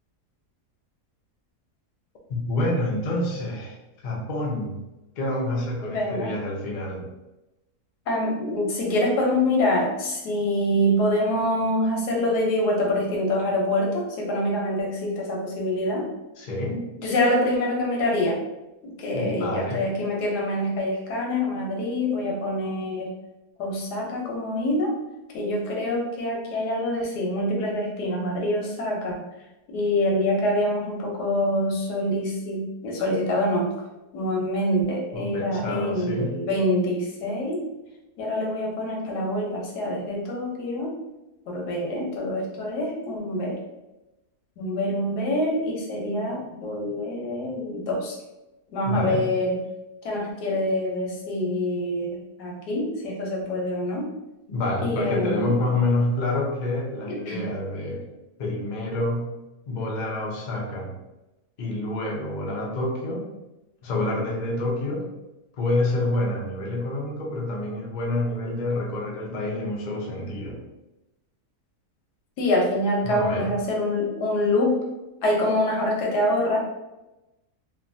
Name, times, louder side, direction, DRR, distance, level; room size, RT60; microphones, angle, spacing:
voice 1, 2.3-3.7 4.0-4.8 5.2-7.1 16.4-16.9 19.1-19.8 35.1-36.4 48.8-49.3 54.5-58.0 58.4-59.3 59.7-60.9 61.6-63.3 63.8-65.1 65.6-70.6 73.0-73.6, left 2 dB, 70° left, -2 dB, 0.4 m, -27 dB
voice 2, 5.8-6.3 8.1-16.1 17.0-18.4 18.8-23.1 23.6-24.9 25.3-29.2 29.7-33.7 34.1-37.6 38.2-41.0 41.5-43.6 44.6-48.1 48.7-49.6 50.0-54.1 54.8-55.6 57.1-57.4 72.4-74.8 75.2-76.6, left 1 dB, 85° left, -1 dB, 1.3 m, -25 dB
3.1 x 2.2 x 2.5 m, 0.98 s
omnidirectional pair, 1.7 m